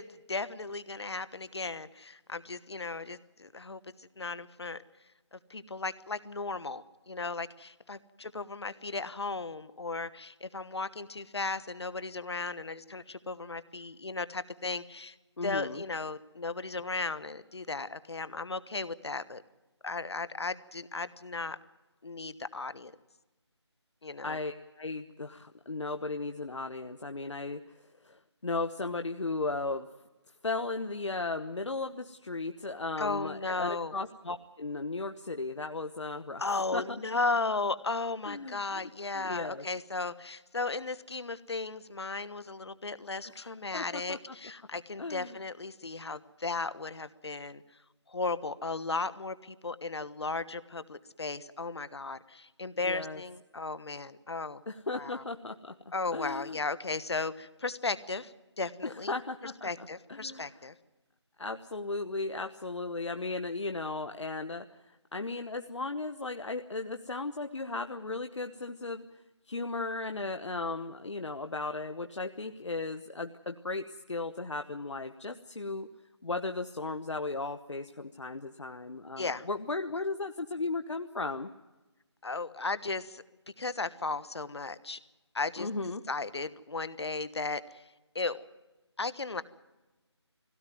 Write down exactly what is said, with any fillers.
it's definitely gonna happen again. I'm just, you know, just, just hope it's just not in front of people like like normal, you know, like if I trip over my feet at home or if I'm walking too fast and nobody's around and I just kind of trip over my feet, you know, type of thing. They'll, Mhm. you know, nobody's around and do that. Okay, I'm I'm okay with that, but I I I did I do not need the audience, you know. I I ugh, nobody needs an audience. I mean, I know of somebody who, uh, f fell in the, uh, middle of the street, um, Oh at a no. crosswalk in New York City. That was, uh, rough. Oh no. Oh my God. Yeah. Yes. Okay. So, so in the scheme of things, mine was a little bit less traumatic. I can definitely see how that would have been horrible. A lot more people in a larger public space. Oh my God. Embarrassing. Yes. Oh man. Oh, wow. Oh wow. Yeah. Okay. So perspective, definitely. Perspective. Perspective. Absolutely, absolutely. I mean, you know, and uh, I mean, as long as like I, it, it sounds like you have a really good sense of humor and a, um, you know, about it, which I think is a, a great skill to have in life, just to weather the storms that we all face from time to time. Uh, Yeah. where, where, where does that sense of humor come from? Oh, I just because I fall so much, I just Mm-hmm. decided one day that it I can laugh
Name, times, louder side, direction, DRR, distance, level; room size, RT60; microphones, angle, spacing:
voice 1, 0.0-4.8 5.3-15.1 15.4-19.4 19.8-21.6 22.0-22.9 24.0-24.4 33.0-33.9 36.4-47.6 48.1-54.6 54.9-55.2 55.9-59.1 59.4-60.7 79.2-79.5 82.2-83.2 83.6-85.0 85.3-85.7 86.1-87.8 88.1-88.4 89.0-89.4, left 3 dB, 65° left, 15 dB, 1.3 m, -35 dB
voice 2, 15.4-15.8 24.2-27.6 28.0-29.9 30.4-36.4 36.7-36.8 38.2-39.6 43.2-43.4 43.7-44.3 45.0-45.4 52.8-53.2 54.7-55.8 56.1-56.6 59.1-60.7 61.4-69.0 69.5-75.9 76.2-81.5 85.6-86.0, left 3 dB, 80° left, 7 dB, 1.1 m, -36 dB
19.5 x 17.0 x 9.3 m, 1.1 s
figure-of-eight pair, 170°, 15 cm